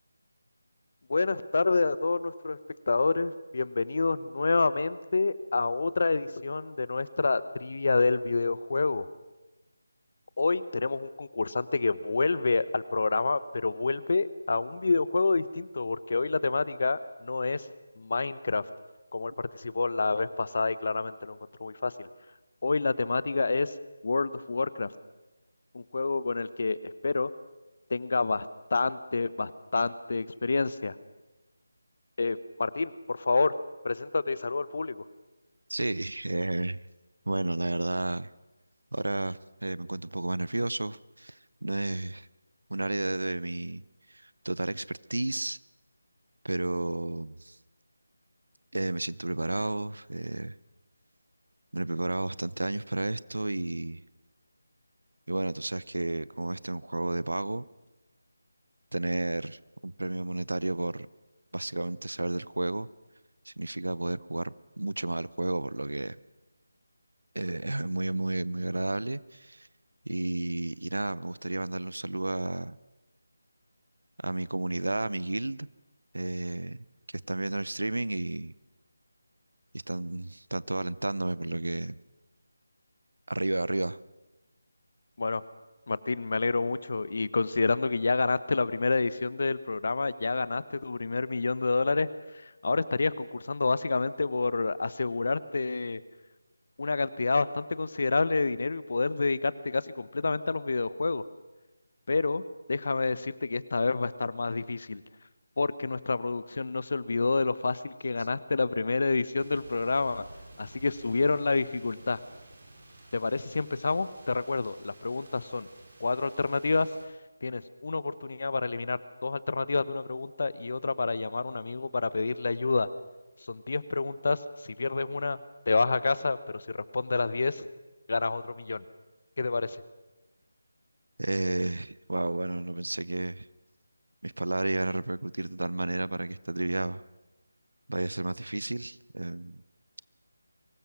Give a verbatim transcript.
Buenas tardes a todos nuestros espectadores. Bienvenidos nuevamente a otra edición de nuestra trivia del videojuego. Hoy tenemos un concursante que vuelve al programa, pero vuelve a un videojuego distinto, porque hoy la temática no es Minecraft, como él participó la vez pasada y claramente lo encontró muy fácil. Hoy la temática es World of Warcraft, un juego con el que espero tenga bastante, bastante experiencia. Eh, Martín, por favor, preséntate y saluda al público. Sí, eh, bueno, la verdad, ahora eh, me encuentro un poco más nervioso. No es un área de mi total expertise, pero eh, me siento preparado. eh, me he preparado bastante años para esto y, y bueno, tú sabes que como este es un juego de pago, tener un premio monetario por básicamente saber del juego significa poder jugar mucho más al juego, por lo que eh, es muy, muy, muy agradable. Y, y nada, me gustaría mandarle un saludo a, a mi comunidad, a mi guild, eh, que están viendo el streaming y, y están, están todos alentándome, por lo que arriba, arriba. Bueno, Martín, me alegro mucho y considerando que ya ganaste la primera edición del programa, ya ganaste tu primer millón de dólares, ahora estarías concursando básicamente por asegurarte una cantidad bastante considerable de dinero y poder dedicarte casi completamente a los videojuegos. Pero déjame decirte que esta vez va a estar más difícil, porque nuestra producción no se olvidó de lo fácil que ganaste la primera edición del programa, así que subieron la dificultad. ¿Te parece si empezamos? Te recuerdo, las preguntas son cuatro alternativas, tienes una oportunidad para eliminar dos alternativas de una pregunta y otra para llamar a un amigo para pedirle ayuda. Son diez preguntas, si pierdes una, te vas a casa, pero si respondes a las diez, ganas otro millón. ¿Qué te parece? Eh, wow, bueno, no pensé que mis palabras iban a repercutir de tal manera para que esta trivia vaya a ser más difícil. Em,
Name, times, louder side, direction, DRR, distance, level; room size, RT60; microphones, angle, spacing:
voice 1, 1.1-2.6 2.9-9.1 10.4-17.6 18.0-18.6 19.1-22.1 22.6-23.7 24.0-24.9 25.7-27.3 27.9-28.5 28.7-30.9 32.2-33.5 33.8-35.0 85.2-85.4 85.9-92.1 92.6-96.0 96.8-101.2 102.1-102.4 102.7-105.0 105.6-110.2 110.6-112.2 113.1-115.7 116.0-116.9 117.4-122.9 123.5-125.4 125.7-127.7 128.1-128.8 129.4-129.8, left 3 dB, 50° left, 17 dB, 1.0 m, -28 dB
voice 2, 35.7-36.8 37.3-38.3 38.9-42.3 42.7-43.8 44.1-45.6 46.4-47.6 48.7-50.5 51.7-54.0 55.3-57.6 58.9-61.1 61.5-62.9 63.5-66.2 67.3-69.7 70.1-72.8 74.2-75.7 76.1-76.8 77.1-78.5 79.9-82.0 83.3-84.0 131.2-133.5 134.2-137.0 137.9-139.6, right 2 dB, 75° right, 20 dB, 0.8 m, -32 dB
sound 1, 109.3-117.1, right 2 dB, 50° right, 6.1 m, -52 dB
24.0 x 19.5 x 6.2 m, 1.1 s
figure-of-eight pair, 160°, 0 cm